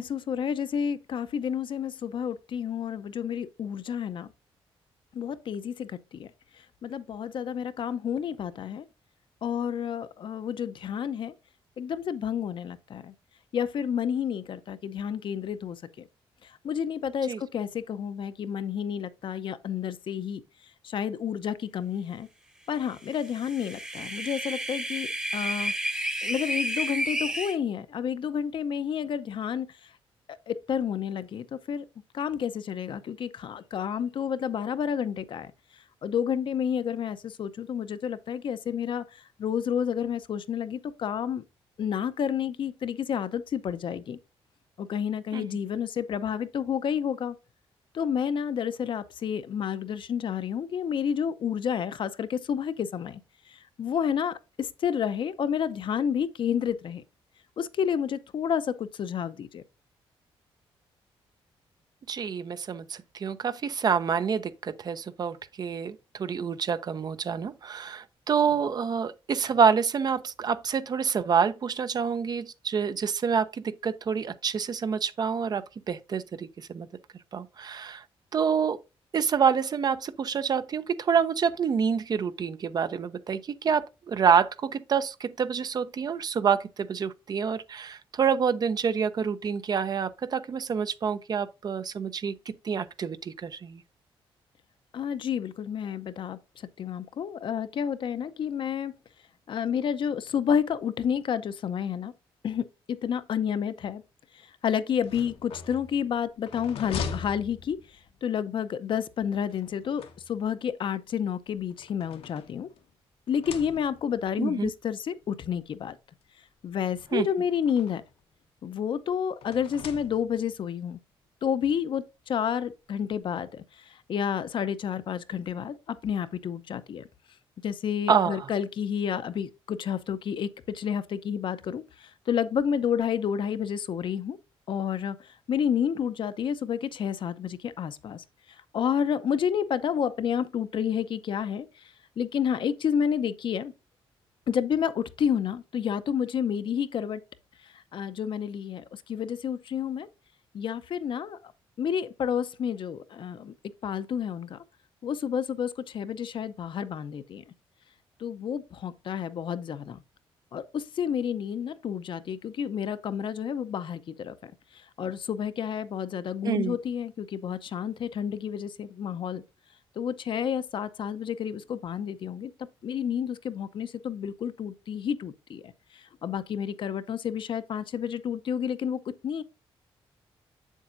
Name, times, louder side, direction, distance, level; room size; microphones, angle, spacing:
voice 1, 0.0-4.3 5.1-6.3 6.5-8.9 9.4-11.3 11.8-13.1 13.5-16.1 16.4-22.3 22.7-25.7 26.2-29.9 30.5-31.8 32.1-41.4 41.8-44.2 44.8-47.4 47.9-53.2 53.5-57.0 57.6-59.6 94.9-98.9 99.5-102.1 102.4-104.0 104.3-112.7 113.3-116.0 116.6-118.0 118.6-121.0 121.4-127.1 127.6-134.4 134.7-143.7 144.5-147.2 147.6-150.1 150.5-151.5 151.8-153.5 153.8-154.6 155.0-157.4 158.2-160.0 160.5-169.4 170.0-172.5 172.8-179.4, left 8 dB, 55° left, 0.6 m, -30 dB
sound 1, 23.3-27.5, right 1 dB, 5° right, 0.8 m, -31 dB
voice 2, 62.1-76.9 77.3-78.0 78.3-78.8 79.1-93.8 114.4-114.7 117.1-117.3 128.1-128.4 166.4-166.8, right 6 dB, 45° right, 0.5 m, -27 dB
sound 2, 104.9-108.2 109.5-110.7 111.5-112.9 113.3-114.2 115.1-115.2 115.6-115.7 116.9-118.2 119.4-120.6, left 6 dB, 80° left, 1.0 m, -41 dB
7.7 x 7.3 x 2.5 m
cardioid pair, 120°, 10 cm